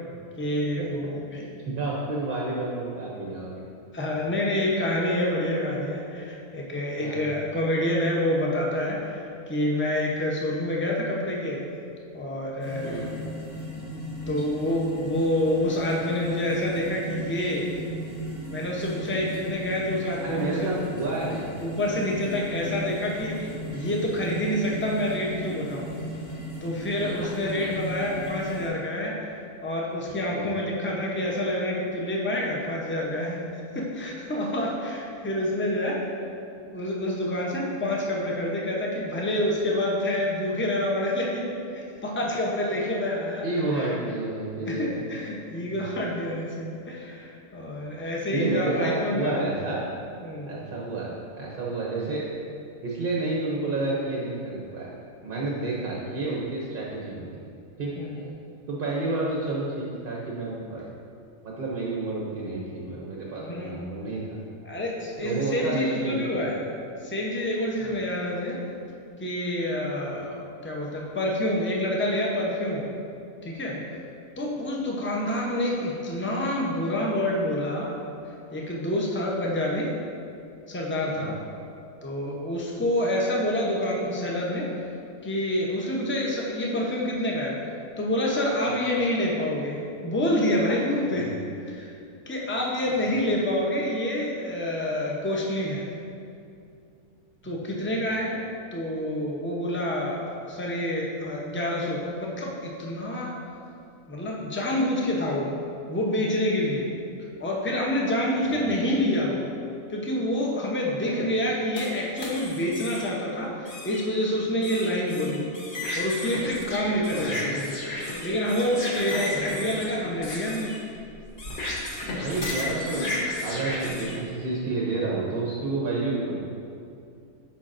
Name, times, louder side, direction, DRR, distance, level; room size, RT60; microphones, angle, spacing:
voice 1, 0.4-1.4 3.9-11.6 12.1-13.1 14.3-17.7 18.5-20.7 21.6-25.9 26.6-29.3 29.6-36.0 36.7-41.5 41.7-43.5 43.7-43.9 44.7-49.5 50.2-50.6 58.0-58.3 63.4-63.8 64.6-66.6 67.0-68.6 69.2-72.9 73.4-73.8 74.4-77.9 78.5-79.9 80.7-81.4 82.0-84.7 85.2-87.6 88.0-91.9 92.3-95.9 97.4-98.4 98.7-103.3 104.1-105.5 105.9-106.9 107.4-109.5 109.9-115.5 115.9-117.7 118.2-120.7, left 1 dB, 20° left, -2 dB, 0.3 m, -27 dB
voice 2, 1.3-3.6 7.0-7.3 12.8-13.1 20.2-21.5 23.7-23.9 27.0-27.3 30.3-30.5 43.4-45.0 45.7-45.8 48.3-49.8 50.5-52.2 52.8-54.9 55.2-57.5 57.8-58.0 58.7-60.8 61.4-64.4 65.2-66.4 67.8-68.0 81.1-81.3 91.1-91.3 92.9-93.0 108.4-108.6 111.1-111.3 117.1-117.6 119.1-119.7 122.2-126.4, right 2 dB, 50° right, -4 dB, 0.7 m, -30 dB
sound 1, 12.6-28.7, equal, 80° left, 1.9 m, -36 dB
sound 2, 111.8-113.0 113.7-114.0 114.6-124.2, left 2 dB, 40° left, 0.9 m, -33 dB
8.4 x 5.7 x 2.5 m, 2.5 s
omnidirectional pair, 1.5 m